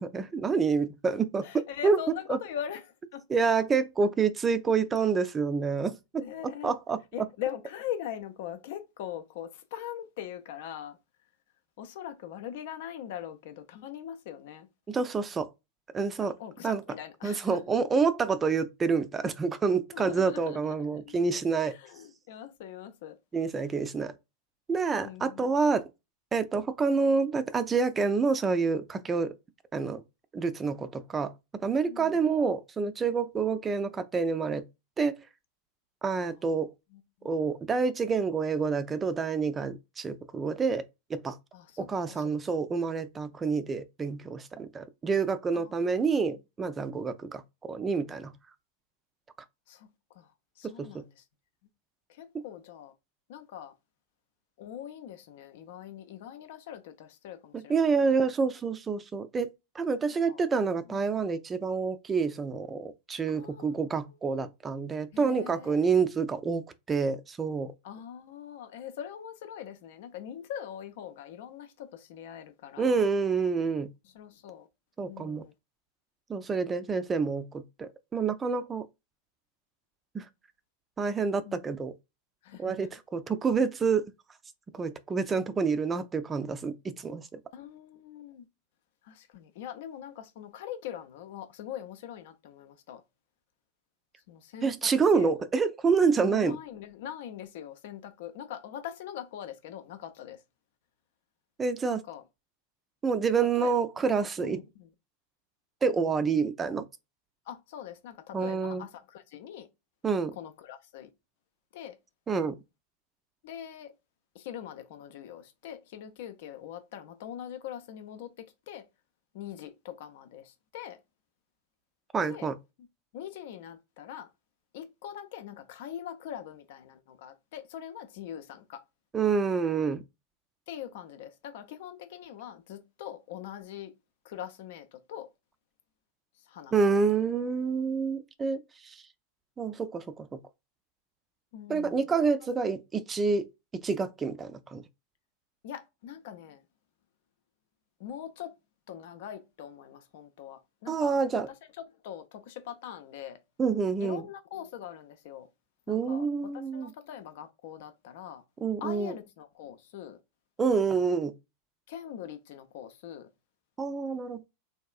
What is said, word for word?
え、何みたいな。えー、そんなこと言われるいや、結構きつい子いたんですよね。えー、いや、でも海外の子は結構こうスパンって言うから、おそらく悪気がないんだろうけど、たまにいますよね。そうそうそう。え、そう、お、くなんか、そみたいな。そう、お思ったことを言ってるみたいなこん感じだと思うから、まあ、もう気にしない。いますいます。気にしない気にしない。で、うあとん。は、えっと、他のだってアジア圏のそういう華僑あのルーツの子とか、あとアメリカでうん。もその中国語系の家庭に生まれて、あえっと、お第一言語英語だけど、第二が中国語で、やっぱあ、お母さんのそう生まれた国で勉強したみたいな。留学のために、まずは語学学校にみたいなとか。そっか、そうそうそうそう。なんですね。結構じゃあ、なんか多いんですね。意外に、意外にいらっしゃるって言ったら失礼かもしれいやないけど。いやいや、そうそうそうそう。で、多分私が言ってたのが台湾で一番大きいそのあ中国語学校だったんで、あ、とにかくへえ。人数が多くて、そああ、えーそれ面白いですね。なんか人数多い方がいろんな人と知り合えるかう。うんら、うんうんうん。面白そう。そうかも。ん。そう、それで先生も多くって。まあ、なかなか大変だったけど、割とこう特別、すごい特別なとこにいるなっていう感じはすいつもしてた。あー確かに。いや、でもなんかそのカリキュラムはすごい面白いなって思いました。そのえ、選違択うの制、え、こんなんじゃないのないんで、ないんですよ、選択。なんか私の学校はですけど、なかったです。え、じゃあ、なんか、もう自分例えのクば、ラス行っうんうん。て終わりみたいな。あ、そうです。なんかう例えばん、朝くじにうん、このクラス行って、うん。で、昼までこの授業をして、昼休憩終わったらまた同じクラスに戻ってきて、にじとかまでして、はいはで、にじになったら、いっこだけなんか会話クラブみたいなのがあって、それは自由参加っい。うん、ていう感じです。だから基本的にはずっと同じクラスメートとう話すみたいん。え、あ、そっかそっかそっか。な。うそれがん、そ2れが、ヶ月がい一一学期みたいな感じ。いや、なんかね、もうちょっと長いと思います、本当は。なんかああ、じゃあ、私ちょっと特殊パターンで、うんうんいろんなコースがあるんですよ。うなんか私ん。うーん。の例えば学校だったら、うんうん。アイエルツ のコース、うんうんうん。ケンブリッジのコース、ああ、なるほど。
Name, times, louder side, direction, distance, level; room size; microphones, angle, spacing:
voice 1, 0.1-1.5 1.8-2.0 2.3-2.4 3.3-5.9 6.6-7.0 14.9-15.5 15.9-16.4 16.6-16.8 17.2-21.8 23.3-24.1 24.7-25.9 26.3-29.3 29.7-30.0 30.3-31.3 31.6-34.7 35.0-35.1 36.0-36.7 37.2-40.8 41.1-41.4 41.8-48.3 50.6-51.0 52.3-52.4 57.5-59.5 59.8-67.7 72.8-73.9 75.0-75.4 76.3-78.9 80.1-80.2 81.0-82.0 82.6-84.1 84.7-87.4 94.6-96.6 101.6-102.0 103.0-104.6 105.8-106.8 108.3-108.9 110.0-110.4 112.3-112.6 122.1-122.6 129.1-130.0 136.7-139.0 139.6-140.4 141.7-143.5 143.7-144.8 150.9-151.5 153.6-154.2 155.9-156.9 158.6-159.1 160.6-161.3 163.8-164.5, right 5 dB, 20° right, 0.4 m, -28 dB
voice 2, 1.4-3.2 6.2-6.8 7.1-11.0 11.8-14.7 16.2-17.6 19.9-21.3 21.5-23.2 25.0-25.5 31.8-32.2 36.1-36.6 36.9-37.3 41.5-42.6 45.5-46.4 49.7-49.9 50.1-51.2 52.1-52.9 53.3-53.7 54.6-58.0 60.3-60.4 60.9-61.0 63.3-64.2 65.1-66.1 67.8-73.0 74.1-74.7 75.0-75.5 81.5-81.6 82.4-82.9 87.5-88.5 89.0-93.0 94.3-95.3 96.2-100.4 101.8-102.2 103.6-103.7 104.4-104.9 107.5-109.7 110.3-111.1 111.7-112.0 113.4-113.9 114.3-118.9 119.3-121.0 122.2-122.5 123.1-124.3 124.7-128.8 130.7-133.9 134.2-135.3 136.5-136.7 141.5-142.1 145.6-146.6 148.0-148.5 148.9-151.4 152.0-153.4 154.0-155.5 155.9-158.4 158.8-160.2 161.9-163.3, left 10 dB, 50° left, 0.5 m, -42 dB
3.5 x 2.3 x 2.3 m
figure-of-eight pair, 90°, 0 cm